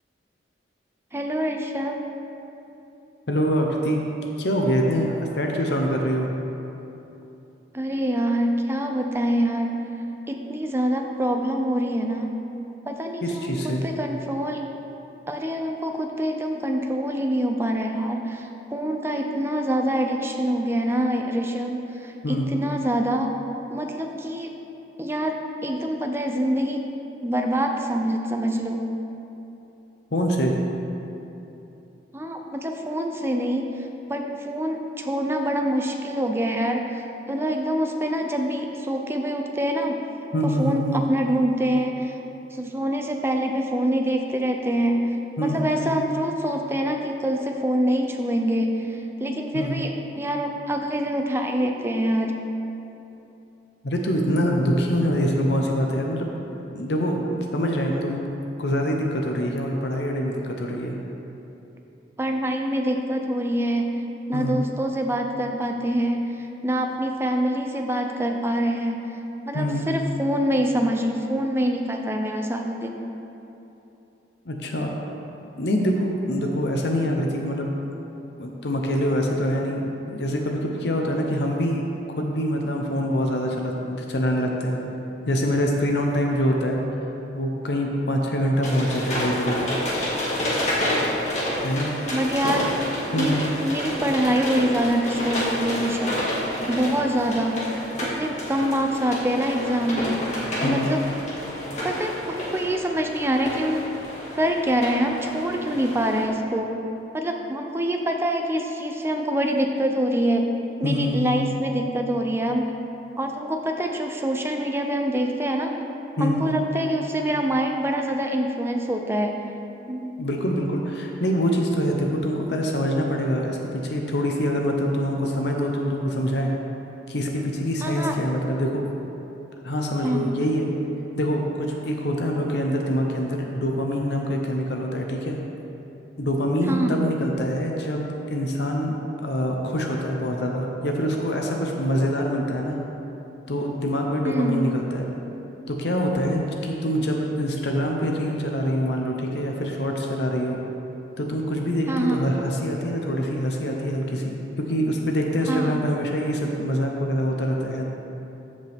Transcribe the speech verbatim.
Hello Rishabh. Hello आकृति। क्या हो गया, इतने सैड क्यों साउंड कर रही हो? अरे यार क्या बताएं यार। इतनी ज्यादा प्रॉब्लम हो रही है ना। पता नहीं किस क्यों चीज़ खुद से? पे कंट्रोल। अरे उनको खुद पे एकदम कंट्रोल ही नहीं हो पा रहा है यार। फोन का इतना ज्यादा एडिक्शन हो गया है ना ऋषभ। हम्म। इतना ज्यादा। मतलब कि यार एकदम पता है जिंदगी बर्बाद समझ समझ लो। फोन से? हाँ मतलब फोन से नहीं। बट फोन छोड़ना बड़ा मुश्किल हो गया है यार। मतलब एकदम उस पे ना जब भी सो के भी उठते हैं ना हम्म तो हम्म फोन हम्म अपना ढूंढते हैं। सो- सोने से पहले भी फोन ही देखते रहते हैं। मतलब हम्म ऐसा हम रोज सोचते हैं ना कि कल से फोन नहीं छुएंगे। लेकिन फिर हम्म। भी यार अगले दिन उठा ही लेते हैं यार। अरे तू इतना दुखी होने वाली इसमें कौन सी बात है यार, मतलब देखो, समझ रहा है मतलब कुछ ज़्यादा ही दिक्कत हो रही है क्या? मतलब पढ़ाई वढ़ाई में दिक्कत हो रही है? पढ़ाई में दिक्कत हो रही है। ना हम्म दोस्तों से बात कर पाते हैं। ना अपनी फैमिली से बात कर पा रहे हैं। मतलब हम्म। सिर्फ फोन में ही समझ लो, फोन में ही निकल रहा है मेरा सारा दिन। अच्छा। नहीं देखो, देखो ऐसा नहीं है आकृति कि मतलब तुम अकेले हो, ऐसा तो है नहीं। जैसे कभी कभी क्या होता है ना कि हम भी खुद भी मतलब फ़ोन बहुत ज़्यादा चला चलाने लगते हैं। जैसे मेरा स्क्रीन ऑन टाइम जो होता है वो कहीं पाँच छः घंटा पहुंच जाता है कभी कभी, है ना? बट यार ये हम्म मेरी पढ़ाई बड़ी ज्यादा डिस्टर्ब हो रही है ऋषभ। बहुत ज्यादा। इतने कम मार्क्स आते हैं ना एग्जाम में कि मतलब पता है उनको ये समझ नहीं आ रहा है कि हम कर क्या रहे हैं, हम छोड़ क्यों नहीं पा रहे हैं इसको। मतलब हमको ये पता है कि इस चीज से हमको बड़ी दिक्कत हो रही है। मेरी हम्म लाइफ में दिक्कत हो रही है हम। और तुमको पता है जो सोशल मीडिया पे हम देखते हैं ना, हमको हम्म। लगता है कि उससे मेरा माइंड बड़ा ज्यादा इन्फ्लुएंस होता है। बिल्कुल बिल्कुल। नहीं वो चीज़ तो है, देखो तुमको पहले समझना पड़ेगा इसके पीछे थोड़ी सी, अगर मतलब तुम हमको समय दो तो तुमको समझाएं कि इसके पीछे की हाँ साइंस हाँ क्या है, मतलब देखो। हाँ समझ लो, हाँ यही है। देखो कुछ एक होता है हम लोग के अंदर, दिमाग के अंदर डोपामीन नाम का एक केमिकल होता है, ठीक है? डोपामीन हाँ तब निकलता है जब इंसान अ, खुश होता है बहुत ज़्यादा, या फिर उसको ऐसा कुछ मज़ेदार मिलता है ना, तो दिमाग में हम्म डोपामीन निकलता है। तो क्या होता है कि तुम जब इंस्टाग्राम पे रील चला रही हो मान लो, ठीक है, या फिर शॉर्ट्स चला रही हो, तो तुम कुछ भी हाँ देखती हो तो हाँ ह- हंसी आती है ना, थोड़ी सी हंसी आती है हल्की सी, क्योंकि उस पे देखते हैं हाँ इंस्टाग्राम हाँ पे हमेशा ये सब मजाक वगैरह होता रहता है।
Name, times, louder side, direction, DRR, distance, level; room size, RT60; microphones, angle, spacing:
voice 1, 1.1-2.1 7.7-9.7 10.3-12.3 12.9-14.6 15.3-23.3 23.7-24.5 25.0-25.3 25.6-26.8 27.2-29.0 32.1-40.0 40.6-42.2 42.5-45.1 45.4-52.4 62.2-63.9 64.3-69.0 69.5-72.9 92.1-92.6 93.2-96.2 96.7-97.6 98.0-100.2 100.6-101.0 101.8-103.8 104.4-106.7 107.1-112.6 113.2-115.7 116.2-119.3 119.9-120.2 127.8-128.1 130.0-130.4 136.7-137.0 144.2-144.7 151.9-152.2 155.5-155.8, equal, 15° right, 3 dB, 0.5 m, -25 dB
voice 2, 3.3-4.0 4.4-6.3 13.2-13.8 22.2-22.5 30.1-30.5 40.3-41.0 45.4-45.9 49.5-49.8 53.8-56.3 56.7-58.2 58.6-61.0 64.3-64.6 69.5-69.9 74.5-74.9 75.6-77.7 78.4-81.8 82.2-84.8 85.3-86.8 87.3-89.7 91.6-91.9 92.4-92.6 93.1-93.4 100.6-100.9 110.8-111.6 116.2-116.6 120.2-126.5 127.1-128.8 129.6-130.7 131.2-135.4 136.2-139.0 139.2-142.8 143.5-145.1 145.7-150.6 151.2-157.8, equal, 65° left, 1 dB, 0.8 m, -25 dB
sound 1, 88.6-106.3, left 1 dB, 40° left, 1.9 m, -29 dB
14.0 x 5.3 x 3.5 m, 3.0 s
head